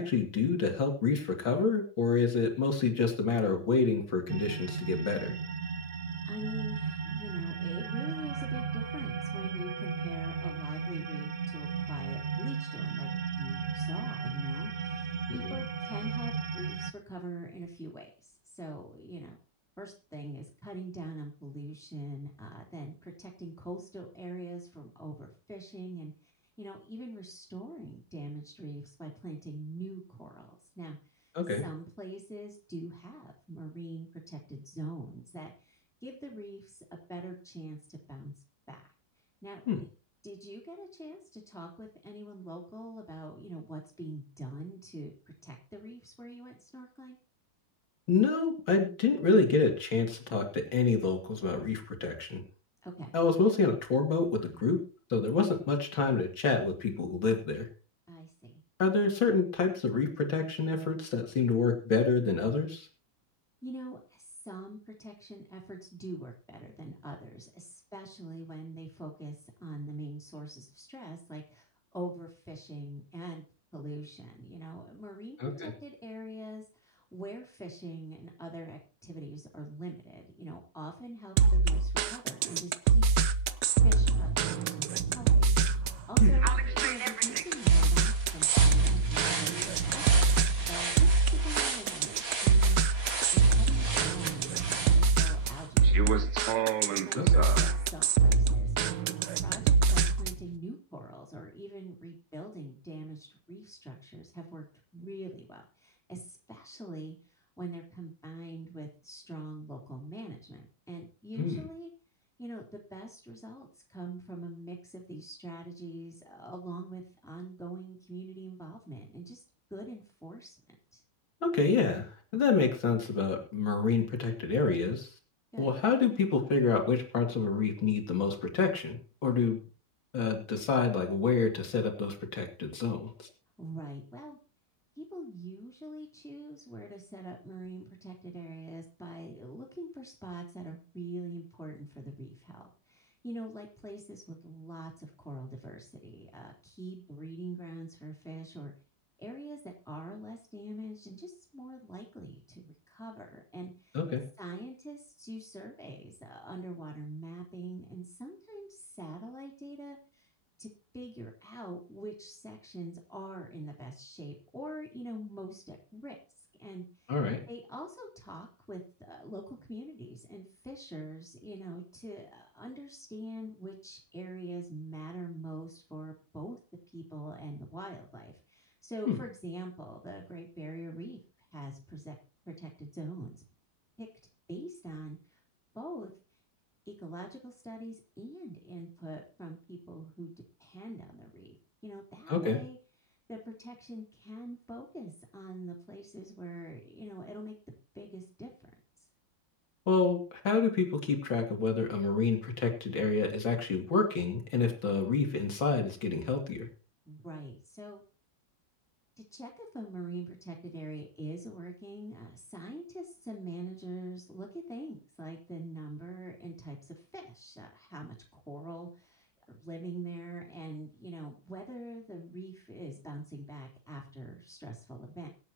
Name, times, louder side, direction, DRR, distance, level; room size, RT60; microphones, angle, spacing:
voice 1, 0.0-5.3 15.3-15.5 31.4-31.6 39.7-39.8 48.1-52.4 53.1-54.8 55.1-57.7 58.8-62.9 75.4-75.7 86.2-86.3 97.2-97.4 111.4-111.6 121.4-125.1 125.6-129.0 129.2-129.6 130.1-133.3 153.9-154.2 167.1-167.4 179.1-179.2 192.3-192.6 199.9-206.7, left 4 dB, 85° left, 3 dB, 3.2 m, -28 dB
sound 1, 4.3-16.9, right 6 dB, 90° right, 0.5 m, -35 dB
voice 2, 6.3-13.1 13.4-18.1 18.5-19.4 19.8-26.1 26.6-30.5 30.8-31.3 31.6-38.3 38.7-38.8 39.4-39.9 40.2-45.1 45.4-47.2 52.8-53.1 58.1-58.6 63.6-71.7 71.9-73.4 73.7-83.0 83.8-84.9 85.1-85.5 86.1-92.2 92.4-96.2 96.9-98.7 99.4-104.6 104.9-107.2 107.6-111.9 112.4-119.4 119.7-120.6 120.9-121.0 125.5-125.7 133.6-134.4 135.0-148.7 149.2-154.0 154.4-160.3 160.6-166.1 166.6-167.1 167.5-176.6 176.9-181.2 181.5-182.2 182.5-183.4 184.0-184.1 184.5-185.2 185.7-186.1 186.9-190.3 190.6-191.6 191.8-192.8 193.3-197.6 197.9-198.5 207.1-208.0 209.3-225.3, right 1 dB, ahead, -1 dB, 3.7 m, -44 dB
sound 2, 81.4-100.4, right 4 dB, 70° right, 1.3 m, -25 dB
sound 3, 86.9-95.7, right 3 dB, 45° right, 2.7 m, -36 dB
23.5 x 8.6 x 3.0 m, 0.34 s
omnidirectional pair, 2.1 m